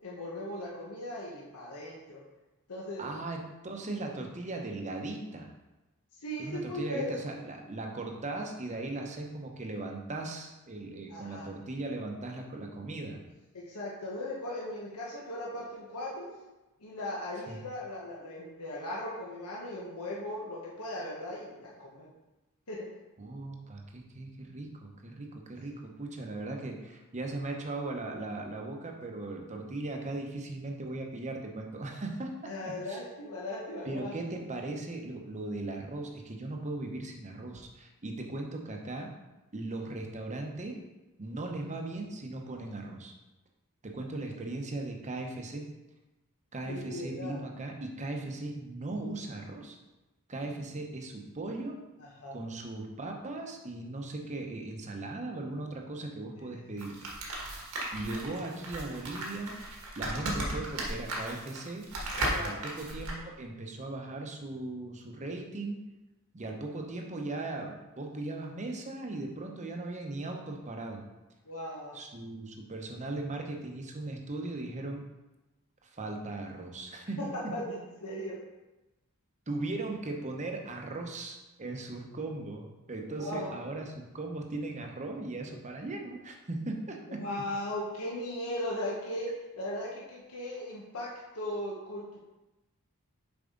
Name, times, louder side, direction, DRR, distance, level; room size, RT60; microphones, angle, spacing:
voice 1, 0.0-2.2 2.7-3.0 6.2-7.1 11.1-11.5 13.7-16.3 16.8-22.1 22.7-22.8 32.4-34.1 46.6-47.4 52.2-52.4 56.3-56.8 62.3-62.6 71.4-72.0 77.2-78.4 83.2-83.5 87.1-89.3 89.6-91.1 91.3-92.2, left 1 dB, 90° left, -4 dB, 1.3 m, -38 dB
voice 2, 3.0-5.5 6.4-13.2 17.5-17.6 23.2-33.0 33.8-39.1 39.5-40.8 41.2-43.1 43.8-45.7 46.5-49.8 50.3-51.8 52.3-57.1 57.9-59.6 59.9-61.9 62.4-65.8 66.3-71.0 71.9-75.0 75.8-77.5 79.5-87.2, right 2 dB, 35° right, 2 dB, 0.8 m, -38 dB
sound 1, 56.8-63.1, right 1 dB, 70° right, 1.6 m, -35 dB
7.0 x 4.9 x 3.8 m, 1.1 s
head